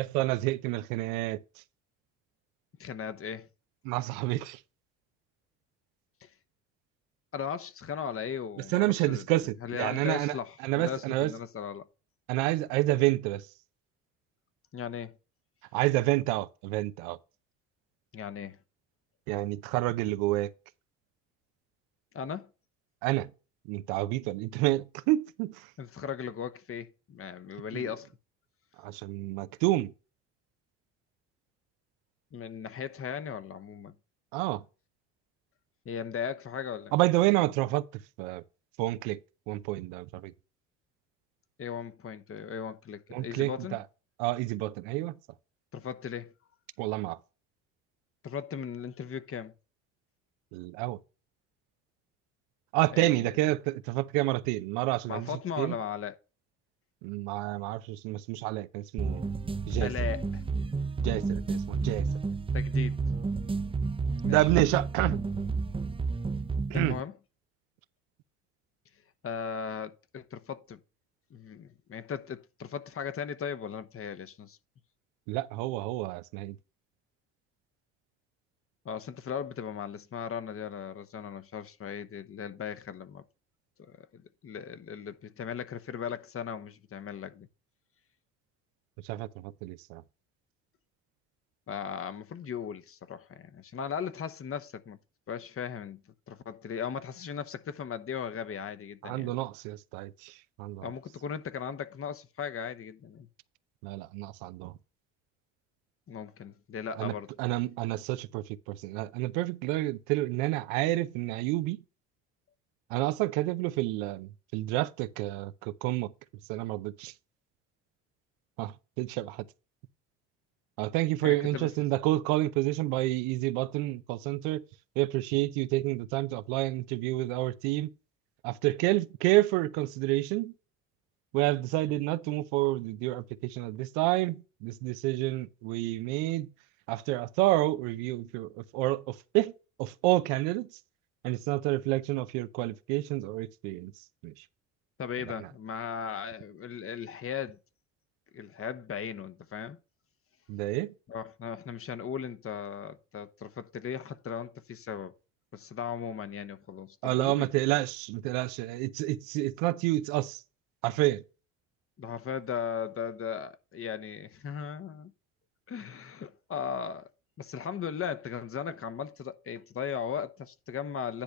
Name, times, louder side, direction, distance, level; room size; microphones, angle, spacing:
voice 1, 0.0-1.4 3.8-4.6 8.7-10.3 10.6-11.3 12.3-13.4 15.7-17.2 19.3-20.5 23.0-23.3 23.7-25.7 27.7-27.9 28.8-29.9 34.3-34.6 36.9-37.9 38.2-38.4 38.8-39.2 39.5-40.3 43.1-43.8 44.2-45.1 46.8-47.2 50.5-51.0 52.7-55.3 55.6-55.8 57.0-59.2 59.7-59.9 61.0-62.1 64.2-65.2 66.7-67.0 75.3-76.6 89.1-90.0 99.0-100.3 100.6-100.9 103.8-104.7 107.0-107.1 107.4-111.8 112.9-116.1 116.5-117.1 118.6-119.4 120.8-124.6 125.0-127.9 128.4-130.5 131.3-136.5 136.9-139.5 139.8-140.7 141.2-143.9 144.2-144.3 150.5-150.9 157.0-160.4 160.8-161.2, right 17 dB, 85° right, 0.6 m, -29 dB
voice 2, 2.8-3.5 6.2-6.3 7.3-9.3 9.6-11.9 14.7-15.1 18.1-18.6 22.1-22.5 25.8-28.1 32.3-33.9 35.8-36.9 41.6-43.8 45.7-46.3 48.2-49.5 52.9-53.4 55.1-56.2 59.8-60.4 62.5-63.0 64.2-64.4 66.7-67.1 69.2-70.8 71.3-74.6 78.8-83.2 83.9-87.5 91.7-95.0 95.3-96.0 96.3-99.3 100.8-103.3 106.1-107.6 121.2-121.7 131.9-132.0 145.0-147.6 148.3-149.8 151.1-155.1 155.5-157.5 162.0-165.1 165.7-167.1 167.4-171.2, left 7 dB, 40° left, 1.0 m, -37 dB
sound 1, 59.0-67.0, right 4 dB, 15° right, 0.6 m, -31 dB
10.0 x 3.4 x 6.5 m
supercardioid pair, 75°, 34 cm